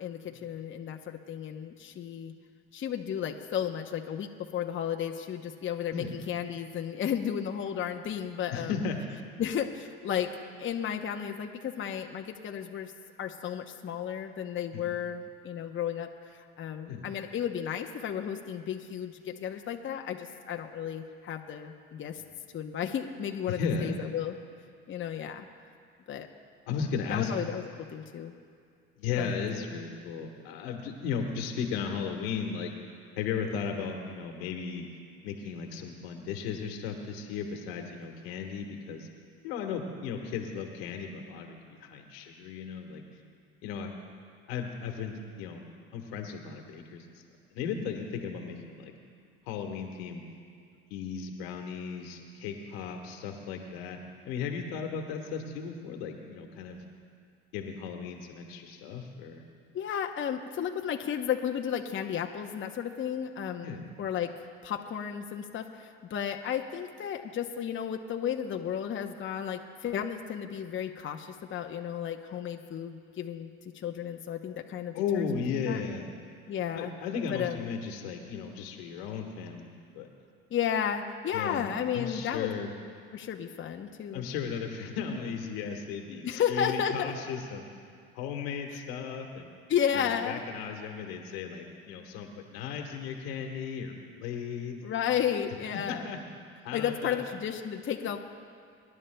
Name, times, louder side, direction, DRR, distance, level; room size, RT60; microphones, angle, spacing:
voice 1, 0.0-2.3 2.7-8.7 9.4-10.3 10.6-12.9 13.2-22.2 22.5-24.4 24.9-25.5 26.1-26.3 27.1-28.3 29.2-29.6 59.7-75.8 76.5-76.9 77.3-77.7 80.5-82.5 83.1-84.3 86.2-87.1 89.7-90.4 94.8-96.1 96.7-98.2, left 9 dB, 40° left, 4 dB, 0.9 m, -33 dB
voice 2, 8.5-9.0 14.7-14.8 16.8-17.1 23.5-24.0 26.7-27.3 29.0-32.7 33.2-34.9 35.2-39.1 39.4-43.0 43.6-43.9 44.5-45.6 45.9-47.1 47.5-48.9 49.5-50.2 50.9-54.0 54.2-56.8 57.5-59.4 63.6-63.8 74.9-76.1 76.7-80.1 81.3-82.7 84.1-87.6 88.1-89.5 89.9-94.8 95.9-96.2 96.6-97.2, left 6 dB, 85° left, 3 dB, 1.4 m, -35 dB
25.5 x 11.0 x 2.3 m, 2.3 s
hypercardioid pair, 70°, 30 cm